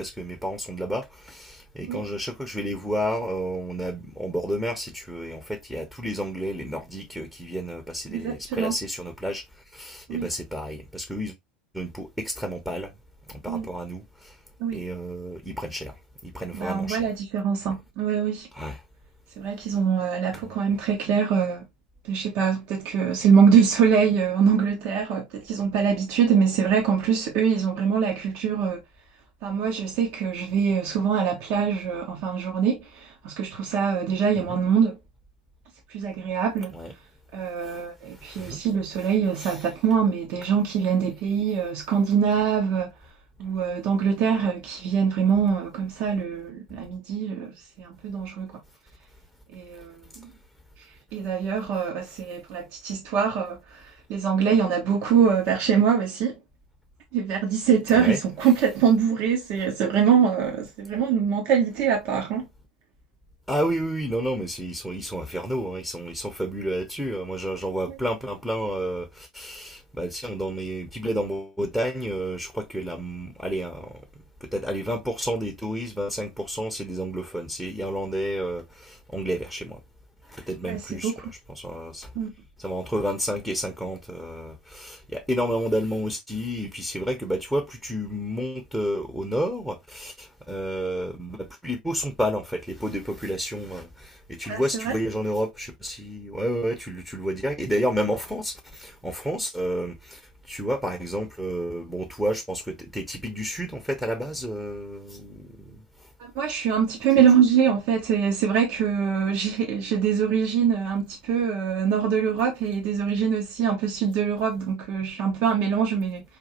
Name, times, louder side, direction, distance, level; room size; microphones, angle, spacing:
voice 1, 0.0-11.3 11.7-12.9 13.3-14.4 14.7-17.1 18.5-18.8 20.3-20.6 34.5-34.6 36.7-36.9 37.6-38.6 39.4-39.5 57.9-58.2 63.5-74.0 74.4-79.8 80.2-81.1 81.5-82.1 82.6-106.1, equal, ahead, 0.8 m, -30 dB
voice 2, 8.1-8.7 10.1-10.3 13.5-13.7 14.6-14.8 16.5-18.5 19.4-21.6 22.0-28.8 29.4-35.0 35.9-36.7 37.3-42.9 43.4-48.5 49.5-49.9 51.1-56.4 57.1-62.5 80.6-81.3 82.2-82.3 94.5-94.9 106.2-116.2, right 7 dB, 45° right, 0.8 m, -23 dB
5.0 x 2.7 x 2.7 m
figure-of-eight pair, 80°, 5 cm